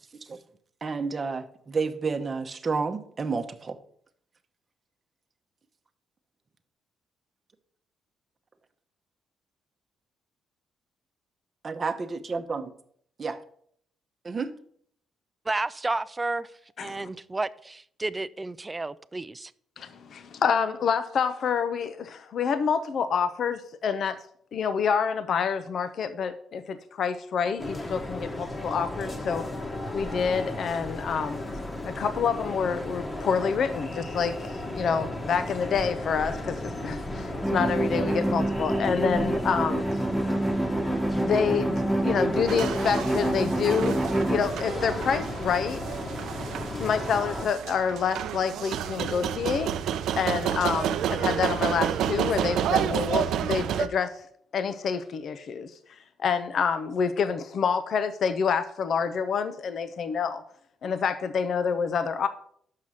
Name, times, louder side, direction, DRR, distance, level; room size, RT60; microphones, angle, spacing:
voice 1, 0.8-3.8 11.6-12.7 13.2-13.4 14.2-14.5, right 4 dB, 35° right, 7 dB, 0.9 m, -30 dB
voice 2, 15.5-16.5 16.8-19.5, right 2 dB, 20° right, 17 dB, 0.4 m, -31 dB
voice 3, 16.8-17.1 19.8-24.2 24.5-29.4 29.9-31.4 31.9-39.8 41.2-44.0 44.3-45.8 46.7-49.7 50.2-54.2 54.5-55.7 56.2-60.4 60.8-62.3, left 6 dB, 60° left, 11 dB, 0.6 m, -27 dB
sound 1, 27.6-47.4, left 1 dB, 25° left, 1.2 m, -35 dB
sound 2, 37.4-44.5, right 1 dB, ahead, 0.9 m, -27 dB
sound 3, 42.5-53.9, right 9 dB, 80° right, 0.4 m, -30 dB
6.6 x 5.6 x 6.3 m, 0.64 s
cardioid pair, 90°, 0 cm